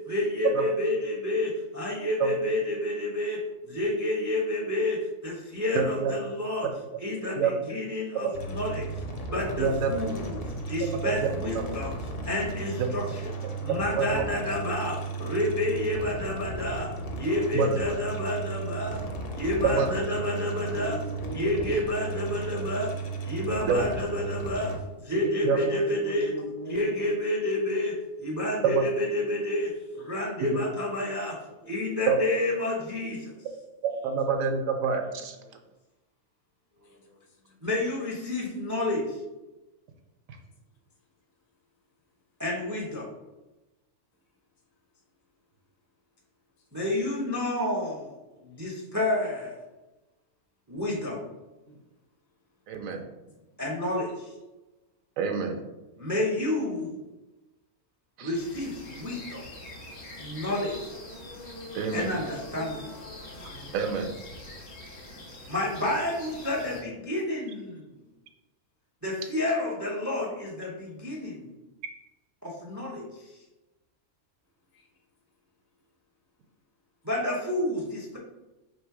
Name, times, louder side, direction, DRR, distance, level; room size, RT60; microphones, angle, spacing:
voice 1, 0.1-3.4 3.7-5.0 5.2-6.7 7.0-8.8 9.3-10.4 10.7-11.9 12.3-13.3 13.6-16.9 17.2-19.0 19.3-21.0 21.3-22.9 23.2-24.7 25.1-26.3 26.7-27.9 28.2-29.7 30.1-31.3 31.7-33.2 37.6-39.0 42.4-43.0 46.7-48.0 48.6-49.5 50.7-51.2 53.6-54.1 56.0-56.9 58.2-59.4 60.2-60.7 61.9-62.7 65.5-67.7 69.0-71.3 72.4-73.0 77.1-78.2, left 1 dB, 30° right, -3 dB, 0.3 m, -29 dB
voice 2, 5.7-6.1 7.4-7.6 9.6-9.9 11.0-11.3 11.5-11.6 14.0-14.2 17.5-17.8 19.6-19.9 23.7-23.9 25.4-25.6 28.6-28.8 32.1-32.2 33.8-35.4 52.7-53.1 55.2-55.6 58.2-58.3 61.7-62.1 63.7-64.1, right 6 dB, 70° right, 5 dB, 0.9 m, -26 dB
sound 1, 8.3-24.8, right 3 dB, 55° left, 0.7 m, -35 dB
voice 3, 20.7-21.7 25.1-27.1 36.8-37.0 37.5-37.6 51.7-51.8 63.4-63.9 74.7-74.9, right 1 dB, 70° left, 3 dB, 1.1 m, -40 dB
countryside birds insects, 58.3-66.8, left 1 dB, 90° left, 1.5 m, -43 dB
3.1 x 3.1 x 4.6 m, 1.0 s
omnidirectional pair, 1.5 m